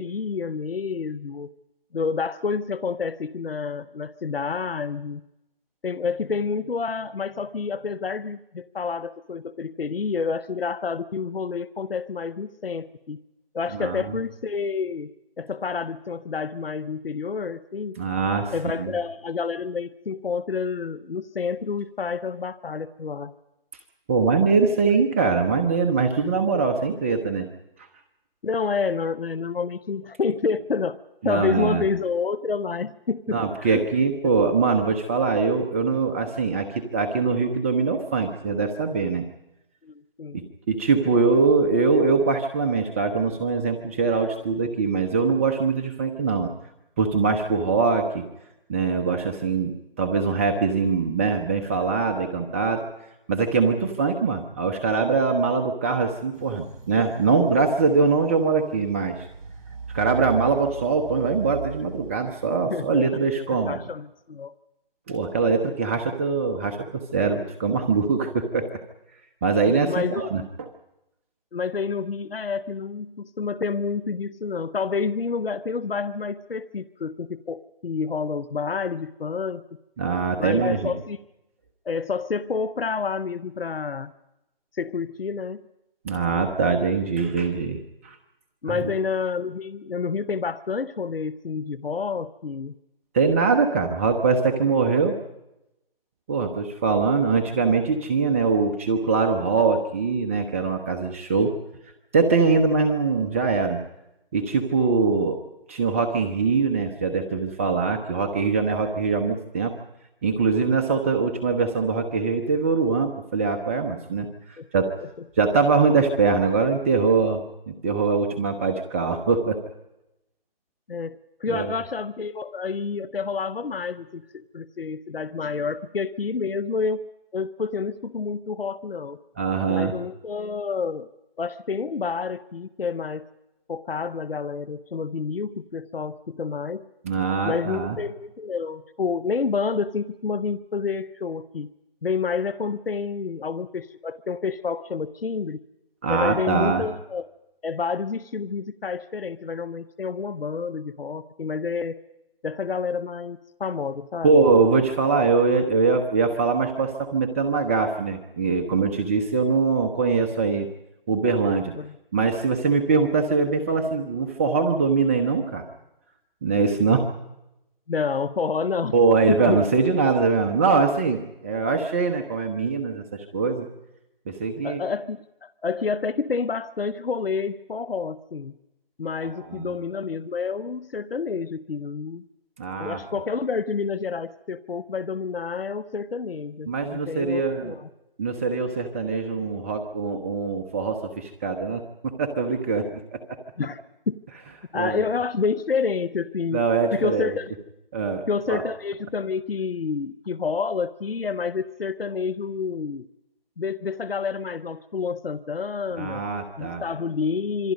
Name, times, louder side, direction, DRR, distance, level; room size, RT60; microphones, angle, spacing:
voice 1, 0.0-1.5 1.9-5.2 5.8-13.2 13.5-15.1 15.4-18.0 18.5-23.3 28.4-31.0 31.2-33.8 39.8-40.4 62.7-63.1 63.6-64.5 69.7-70.3 71.5-79.6 80.4-81.2 81.8-84.1 84.7-85.6 88.6-92.7 114.6-114.7 115.0-115.1 120.9-127.0 127.3-129.2 129.7-131.1 131.4-133.2 133.7-136.8 137.4-141.7 142.0-145.6 146.1-147.3 147.6-151.9 152.4-154.4 161.7-161.9 167.9-168.9 169.3-169.7 174.6-178.5 179.0-182.3 182.8-187.9 193.6-193.8 194.1-194.2 194.7-196.6 196.9-197.5 198.3-203.1 203.6-206.2 206.6-207.7, left 5 dB, 75° left, 14 dB, 1.1 m, -29 dB
voice 2, 13.7-14.2 18.0-18.5 18.8-18.9 24.1-27.5 31.2-31.8 33.3-39.2 40.3-46.5 47.0-48.2 48.7-52.8 53.3-59.3 59.9-63.8 65.1-68.8 69.4-70.7 80.0-80.9 86.0-87.8 88.0-88.2 88.7-88.9 93.1-95.2 96.3-101.5 102.1-103.8 104.3-105.4 105.7-109.8 110.2-114.9 115.4-119.6 121.5-121.7 129.4-129.9 137.0-138.0 146.0-146.8 154.2-160.7 161.1-161.7 162.1-165.6 166.4-167.1 168.9-173.7 174.3-174.8 179.2-179.7 182.6-183.0 186.7-187.7 188.2-193.2 194.7-195.0 196.5-197.4 197.9-198.6 206.0-206.8, right 4 dB, 15° right, 5 dB, 0.9 m, -23 dB
sound 1, 56.3-63.0, right 4 dB, 60° right, 5.0 m, -38 dB
27.0 x 23.5 x 5.3 m, 0.89 s
figure-of-eight pair, 160°, 29 cm